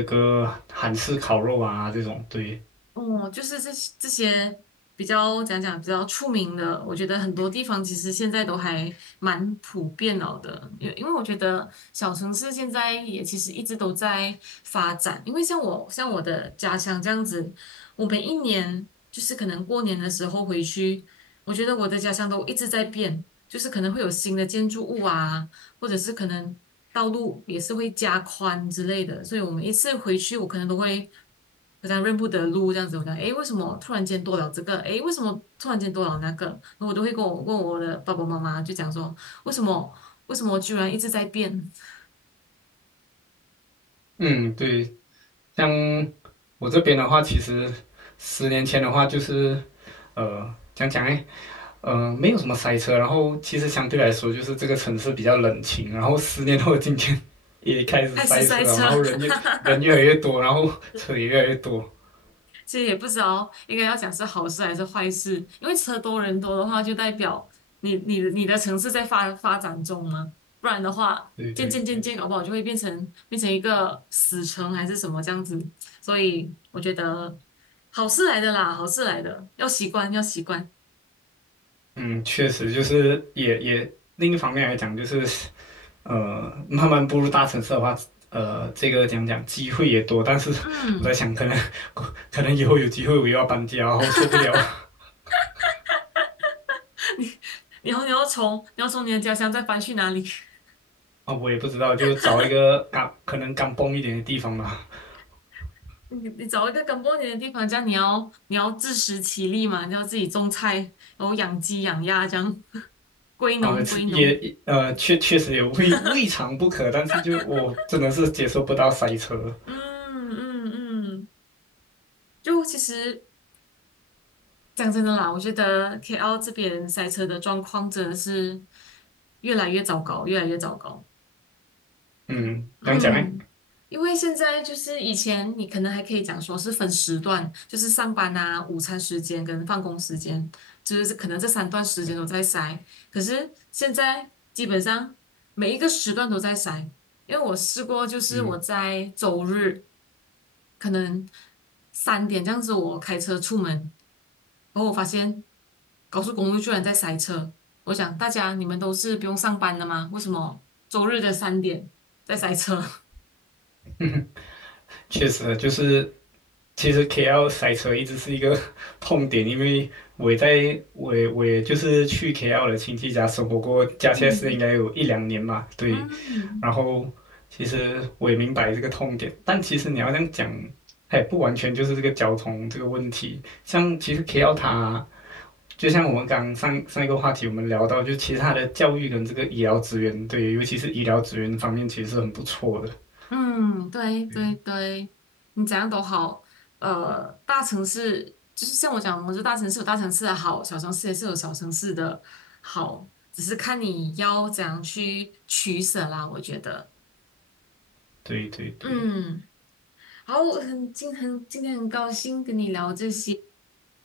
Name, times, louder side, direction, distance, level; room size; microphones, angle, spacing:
voice 1, 0.0-2.6 44.2-44.9 45.6-46.1 46.6-57.2 57.6-59.3 59.6-61.9 71.4-72.0 82.0-83.8 84.2-88.0 88.3-94.7 101.3-105.2 113.6-114.4 114.7-119.8 132.3-133.2 148.3-148.5 164.0-166.0 166.8-177.1 177.6-180.7 181.1-185.5 185.8-192.9 193.2-193.3 194.4-194.5 208.2-209.0, left 1 dB, 15° right, 1.0 m, -22 dB
voice 2, 3.0-4.6 5.0-18.9 19.1-21.0 21.5-23.2 23.5-26.6 26.9-31.2 31.8-42.0 56.5-56.7 58.2-60.0 62.5-67.4 67.8-70.3 70.6-71.3 71.6-77.4 77.9-80.7 90.6-91.1 94.0-94.7 95.3-100.5 102.0-102.5 105.5-105.6 106.1-112.9 113.4-114.3 115.8-116.2 117.1-117.9 119.7-121.3 122.4-123.2 124.8-129.0 129.4-131.0 132.4-132.5 132.8-133.4 133.9-144.3 144.6-145.1 145.6-146.9 147.3-149.8 150.8-151.5 152.0-153.9 154.7-155.4 156.1-157.5 157.9-160.6 160.9-161.9 162.3-163.0 174.1-174.4 175.9-176.6 193.3-195.1 195.6-196.4 196.8-198.3 198.6-203.1 203.4-206.8 208.8-209.4 210.0-213.3, left 5 dB, 90° left, 0.4 m, -26 dB
2.4 x 2.3 x 2.3 m
head